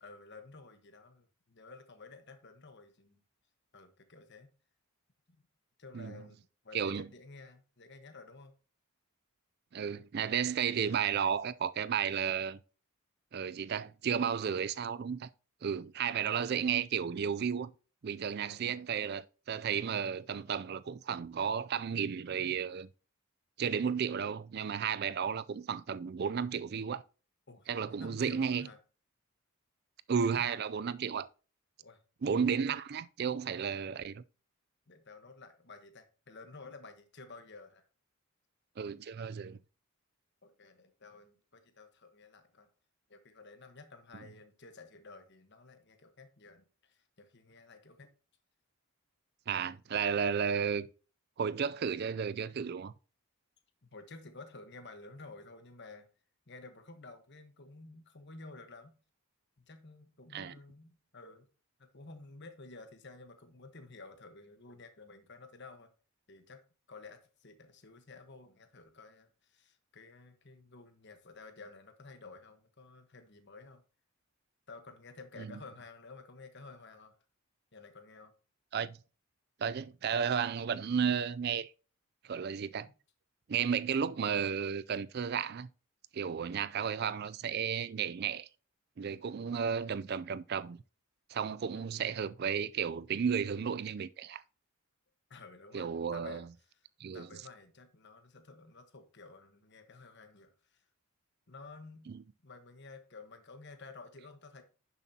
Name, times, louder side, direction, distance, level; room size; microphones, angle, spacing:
voice 1, 0.0-3.2 3.7-4.5 5.3-5.4 5.8-6.4 6.6-8.5 18.5-18.9 27.5-28.8 30.2-30.5 31.8-32.0 32.4-32.6 34.9-37.9 40.4-42.7 43.1-48.1 49.9-50.1 53.8-56.1 56.5-59.0 59.6-61.5 61.8-65.9 66.3-66.6 66.9-73.8 74.7-77.2 77.7-78.3 91.7-92.1 95.3-96.9 97.1-100.8 101.5-102.1 102.4-104.6, left 3 dB, 50° left, 1.2 m, -52 dB
voice 2, 6.7-7.1 9.7-12.6 13.3-15.3 15.6-17.7 18.0-22.9 23.6-27.0 27.7-28.7 30.1-31.3 32.2-34.2 38.8-39.6 49.5-50.9 51.4-52.9 60.3-60.5 75.4-75.5 78.7-79.0 79.6-81.7 82.2-82.9 83.5-85.7 86.1-88.5 89.0-90.8 91.3-94.4 95.7-96.4 97.0-97.3 102.1-102.2, right 7 dB, 45° right, 0.4 m, -33 dB
10.5 x 7.0 x 2.8 m
head